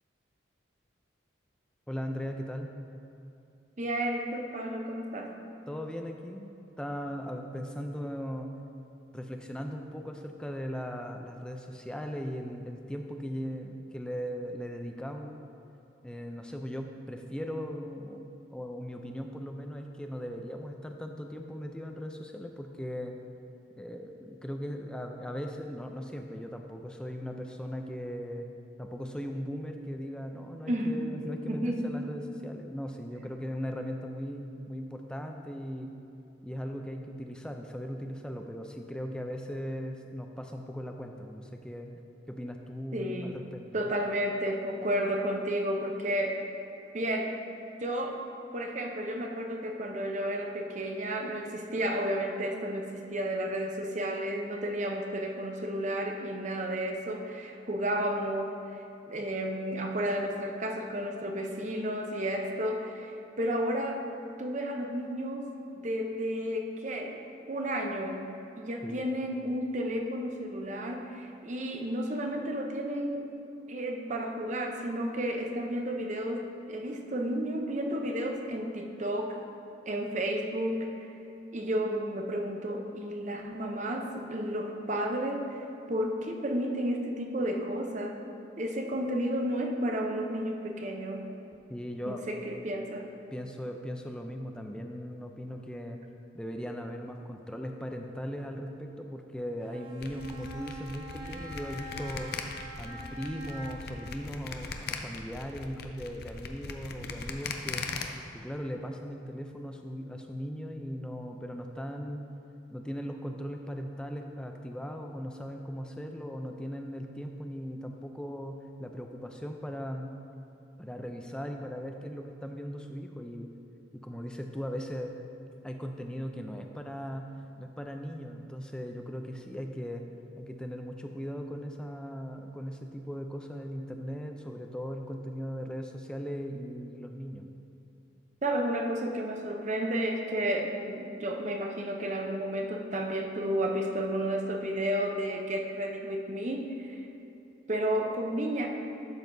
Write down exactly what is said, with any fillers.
Hola Andrea, ¿qué tal? Bien, ¿y tú, Pablo, cómo estás? ¿Todo bien aquí? Estaba pensando, reflexionando un poco acerca de la- las redes sociales y el, el tiempo que, lle- que le, le dedicamos. Eh, no sé, pues yo prefiero, o mi opinión por lo menos es que no deberíamos estar tanto tiempo metidos en redes sociales porque eh, creo que a, a veces, no, no siempre, yo tampoco soy una persona que, tampoco soy un boomer que diga, no, no hay que, no hay que meterse a las redes sociales. No, sí, yo creo que es una herramienta muy, muy importante y, y es algo que hay que utilizar y saber utilizarlo, pero sí creo que a veces nos pasa un poco la cuenta. No sé qué, qué opinas tú al Sí, respecto. totalmente, concuerdo contigo, porque, bien, yo, por ejemplo, yo me acuerdo que cuando yo era pequeña no existía, obviamente esto no existía de las redes sociales, no teníamos teléfono celular y nada de eso. Jugábamos em, afuera de nuestras casas con nuestros vecinos y esto. Pero ahora tú ves a los niños desde, ¿qué? Un año y ya Sí, tienen un teléfono celular y no solamente lo tienen eh, para jugar, sino que están viendo videos. He visto niños viendo videos en TikTok, en Facebook, y yo me pregunto, ¿y las mamás, los padres, por qué permiten este tipo de cosas? Ese contenido no es para unos niños pequeños. y No yo sé qué piensas. pienso, pienso lo mismo. También opino que deberían haber más controles parentales al respecto porque hay niños, como tú dices, muy pequeños. Yo he visto a mis primos, sobrinos o familiares, hijos de, de amigos o de amigos que, que, claro, le pasan el teléfono a su, a su niño y no, pero no están, no tienen los controles parentales activados o no saben cómo hacerlo o no tienen el tiempo ni tampoco la preocupación para para revisar y para ver qué es lo que están viendo su hijo. Y, y como dices tú, a veces hay contenido que no es para, no es para niños. Entonces yo creo que sí, hay que, hay que tener mucho cuidado con esa, con ese tipo de cosas en internet, sobre todo el contenido de redes sociales y, y los niños. Sabes, una cosa que me sorprende es que mm, yo me imagino que en algún momento también tú has visto alguno de estos videos de Get Ready With Me, pero con niñas.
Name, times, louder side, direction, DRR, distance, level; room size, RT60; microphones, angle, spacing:
voice 1, 1.9-2.7 5.7-8.5 9.1-15.4 16.0-18.3 18.5-23.2 23.8-28.5 28.8-35.9 36.4-41.9 42.3-43.6 68.8-69.1 91.7-92.3 93.3-96.0 96.3-102.3 102.8-107.9 108.3-112.2 112.7-120.1 120.8-123.5 124.0-125.1 125.6-127.3 127.6-130.0 130.4-137.5, equal, 5° left, 3 dB, 0.4 m, -38 dB
voice 2, 3.8-5.3 30.7-31.0 31.5-31.9 42.9-43.4 43.7-46.5 46.9-47.4 47.8-48.2 48.5-58.6 59.1-64.0 64.4-67.2 67.5-68.2 68.6-73.2 73.7-79.4 79.9-81.1 81.5-88.3 88.6-91.3 92.1-93.1 138.4-147.1 147.7-148.7, equal, 40° right, 3 dB, 0.7 m, -32 dB
Bowed string instrument, 99.6-104.0, right 1 dB, 85° right, 1.2 m, -44 dB
sound 1, 100.0-108.0, left 5 dB, 55° left, 0.5 m, -39 dB
12.0 x 7.2 x 2.6 m, 2.7 s
head